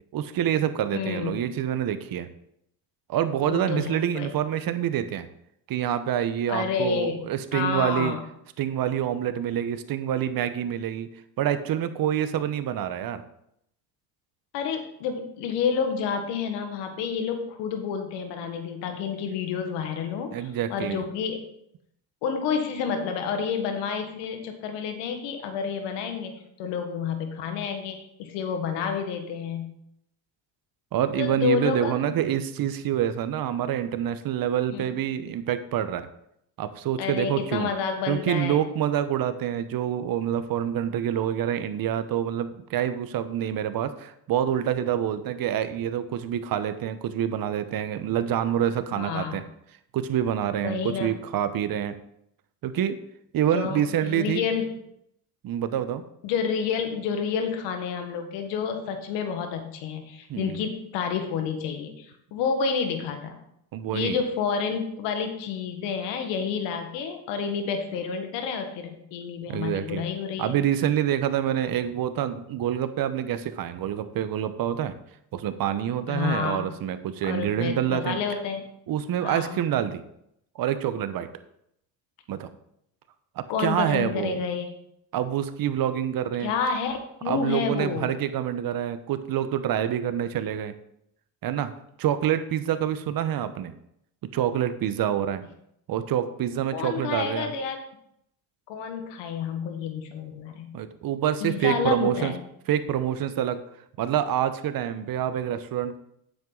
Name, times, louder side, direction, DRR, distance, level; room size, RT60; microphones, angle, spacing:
voice 1, 0.1-2.3 3.1-5.3 5.7-8.2 8.6-11.1 11.4-13.2 20.3-21.0 30.9-36.1 36.6-37.7 38.1-49.4 49.9-52.0 52.6-53.0 53.3-54.4 55.4-56.0 60.3-60.6 63.7-64.2 69.5-70.0 70.4-75.0 75.3-78.2 78.9-80.0 80.5-81.3 82.3-82.5 83.4-84.4 85.1-86.5 87.3-90.7 91.4-91.7 92.0-93.7 94.3-95.4 95.9-97.5 100.7-102.3 102.7-103.6 104.0-106.0, right 10 dB, 55° right, 11 dB, 1.0 m, -27 dB
voice 2, 0.9-1.3 3.5-4.3 6.5-7.2 7.5-8.2 14.5-21.4 22.2-29.7 31.2-32.1 34.7-34.9 37.0-38.6 48.9-49.4 50.6-51.1 53.5-54.7 55.7-55.8 56.2-63.4 63.9-70.6 76.1-76.7 77.2-78.6 79.2-79.6 83.5-84.7 86.4-88.1 96.7-97.8 98.7-100.7 101.4-102.4, left 6 dB, 75° left, 6 dB, 1.6 m, -29 dB
9.1 x 7.5 x 4.0 m, 0.76 s
supercardioid pair, 70°, 42 cm